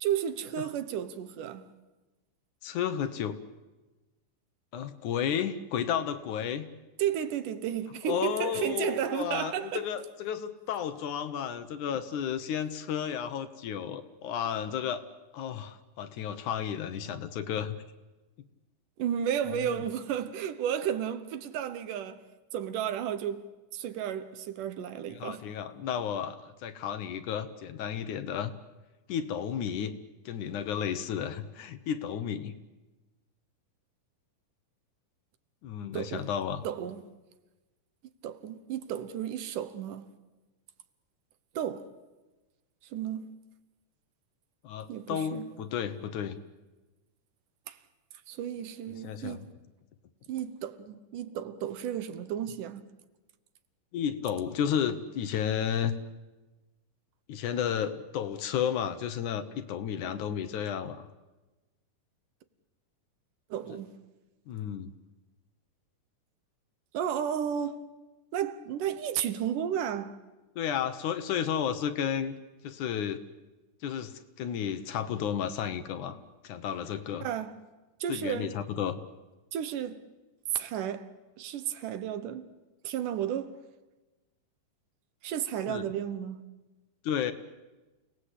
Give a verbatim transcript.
就是车和酒组合。车和酒，呃，轨轨道的轨。对对对对对，这很简单哦，哇，吧？这个这个是倒装吧？这个是先车然后酒，哇，这个哦，哇，挺有创意的，你想的这个，嗯，没有没有，我嗯，我可能不知道那个怎么着，然后就随便儿随便儿来了一挺个。好挺好。那我再考你一个简单一点的，一斗米，跟你那个类似的，一斗米，嗯，能想到吗？斗一斗一斗就是一手吗？斗是吗？也呃，不是，都不对，不对，所以是你想想，一一斗一斗斗是个什么东西啊？一斗就是以前以前的斗车嘛，就是那一斗米、两斗米这样嘛。斗嗯，哦哦哦，那那异曲同工啊！对啊，所以所以说我是跟就是就是跟你差不多嘛，上一个嘛，想到了这个啊，就字源也差不是多。就是材是材料的，天呐，我都是材料的是，量吗？对，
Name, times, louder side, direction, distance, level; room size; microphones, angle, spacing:
voice 1, 0.0-1.7 7.0-9.9 19.0-22.2 22.5-23.5 23.7-25.4 35.9-36.3 36.6-37.0 38.2-40.1 41.6-41.9 42.9-43.2 44.9-45.5 47.7-47.8 48.3-49.4 50.3-52.8 63.5-63.9 66.9-67.8 68.3-70.1 77.2-77.5 78.0-78.5 79.5-80.0 80.5-81.1 81.4-82.5 82.8-83.6 85.2-86.5, right 9 dB, 75° right, 2.6 m, -33 dB
voice 2, 2.6-3.4 4.7-6.7 8.0-15.0 15.3-17.8 19.5-19.8 25.1-28.5 29.1-29.9 30.3-32.5 35.6-36.6 44.6-46.4 48.9-49.4 53.9-55.9 57.3-61.1 64.5-64.9 70.6-72.3 72.6-73.2 73.8-76.2 76.4-77.3 78.1-79.0 85.7-85.8 87.0-87.3, left 8 dB, 70° left, 2.4 m, -32 dB
29.0 x 18.5 x 8.3 m
omnidirectional pair, 3.9 m